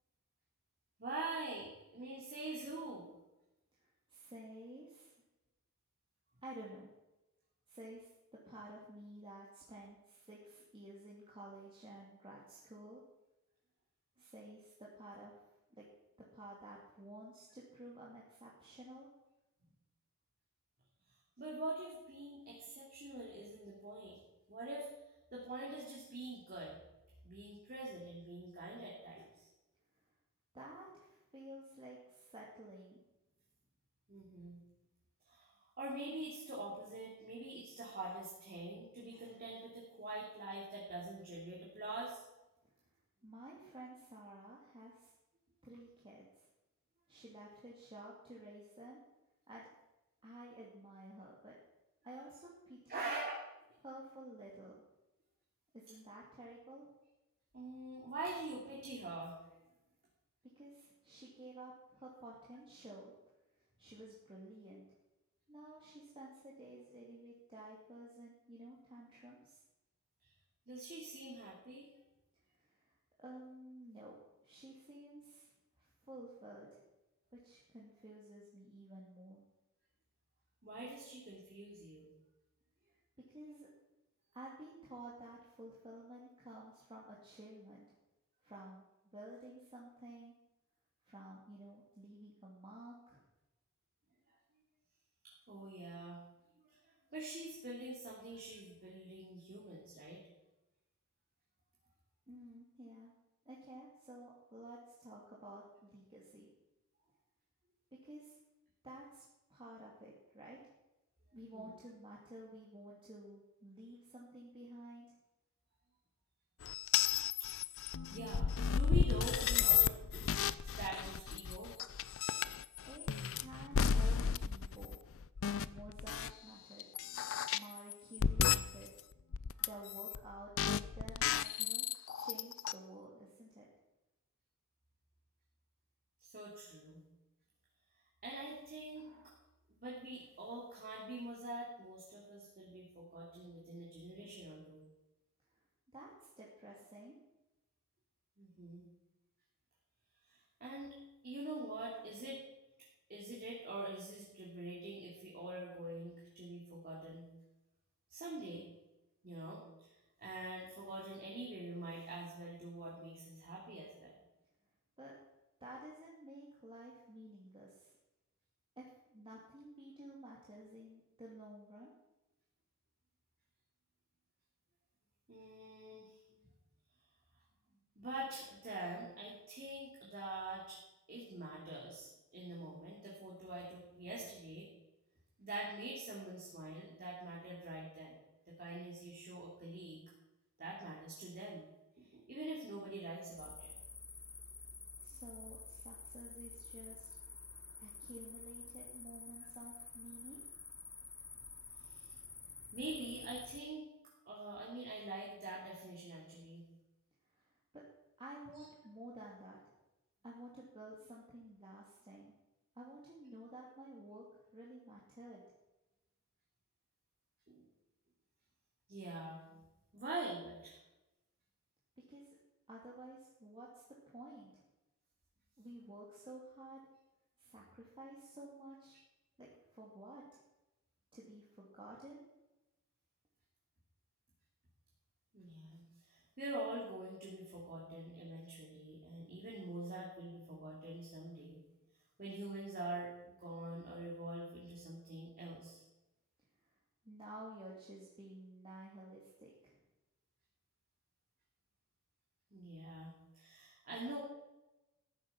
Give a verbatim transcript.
Why? I mean, says who? Says, I don't know. Says the part of me that spent six years in college and grad school. Says the part of, like, the part that wants to prove I'm exceptional. But what if being exceptional isn't the point? What if the point is just being good, being present, and being kind at times? That feels like settling. Hmm. Or maybe it's the opposite. Maybe it's the hardest thing to be content with a quiet life that doesn't generate applause. My friend Sarah has three kids. She left her job to raise them, and I admire her, but I also pity her for little. Isn't that terrible? Mm, why do you pity her? Because she gave up her potential. She was brilliant. Now she spends her days dealing with diapers and, you know, tantrums. Does she seem happy? Um, no, she seems fulfilled, which confuses me even more. Why does she confuse you? Because I've been taught that fulfillment comes from achievement, from building something, from, you know, leaving a mark. Oh, yeah. But she's building something, she's building humans, right? Mm, yeah. Okay, so let's talk about legacy because that's part of it, right? We want to matter, we want to leave something behind. Yeah. Do we know? I mean, or is that just ego? It can hold people. Mozart mattered, Marie Curie mattered. The work out of them has, you know, changed the world, isn't it? So true. And I think, but we all can't be Mozart. Most of us will be forgotten within a generation or two. That's depressing. Hmm. And you know what? Is it is it it or is it liberating if we all are going to be forgotten someday? You know, and forgotten anyway, we might as well do what makes us happy as well. But that doesn't make life meaningless. If nothing we do matters in the long run, Mm, but then I think that it matters in the moment. The photo I took yesterday that made someone smile, that mattered right then. The kindness you show a colleague, that matters to them, even if nobody writes about it. so success is just accumulated moments of meaning. Maybe I think, uh, I mean, I like that definition actually. But I want more than that. I want to build something lasting. I want to know that my work really mattered. Yeah. Why? But Because otherwise, what's the point? We work so hard, sacrifice so much, like for what? To be forgotten? yeah. We're all going to be forgotten eventually, and even Mozart will be forgotten someday when humans are gone or evolve into something else. Now you're just being nihilistic. Yeah. I know.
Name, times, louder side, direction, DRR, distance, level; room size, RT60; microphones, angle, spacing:
voice 1, 1.0-3.1 21.4-24.2 24.5-24.9 25.3-26.7 27.2-29.5 34.1-34.6 35.3-35.5 35.8-42.2 52.9-53.3 57.5-59.4 70.7-71.9 80.6-82.1 95.5-96.2 96.8-100.2 111.5-111.7 117.4-117.5 118.1-121.7 136.2-137.0 138.2-139.3 139.8-144.9 148.4-148.8 150.3-150.9 151.2-152.4 153.1-157.3 158.1-158.7 159.2-159.9 160.2-164.2 175.3-176.2 178.0-180.8 181.1-184.7 185.4-188.1 188.5-190.0 190.6-191.6 192.0-193.7 201.8-202.2 202.7-203.9 204.3-206.6 217.5-217.6 218.9-219.6 219.9-220.8 235.3-241.6 242.2-243.1 243.4-245.8 252.5-254.2, right 2 dB, 45° right, -4 dB, 3.1 m, -45 dB
voice 2, 3.7-5.1 6.4-6.9 7.7-8.1 8.5-13.0 14.2-15.4 15.7-15.9 16.3-19.1 30.5-33.0 43.2-45.1 45.6-46.4 47.1-49.0 49.5-49.7 50.2-51.5 52.0-53.1 53.8-54.8 55.7-56.9 60.6-63.1 63.8-64.8 65.5-69.6 72.6-72.9 73.2-74.2 74.4-75.5 75.8-76.8 77.3-79.4 83.3-83.7 84.3-87.8 88.4-88.8 89.1-90.3 91.0-93.2 102.3-103.1 103.4-106.5 108.0-108.4 108.8-109.2 109.5-110.6 111.3-115.2 122.8-125.0 125.7-126.9 127.5-128.9 129.7-131.9 132.1-133.7 145.9-147.2 165.0-165.2 165.6-168.0 168.8-171.9 195.0-197.1 197.8-200.4 207.3-207.8 208.2-209.7 210.2-212.3 212.7-214.2 214.5-215.4 222.1-222.3 222.7-224.6 225.6-226.8 227.4-229.0 229.4-230.4 231.1-232.2 247.0-249.8, right 1 dB, 25° right, -4 dB, 2.5 m, -53 dB
sound 1, 116.6-126.3 126.8-129.0 129.3-130.2 130.6-132.7, left 8 dB, 65° left, 0.5 m, -33 dB
sound 2, 193.4-203.6, left 4 dB, 15° left, 0.7 m, -50 dB
14.5 x 10.5 x 6.0 m, 0.97 s
head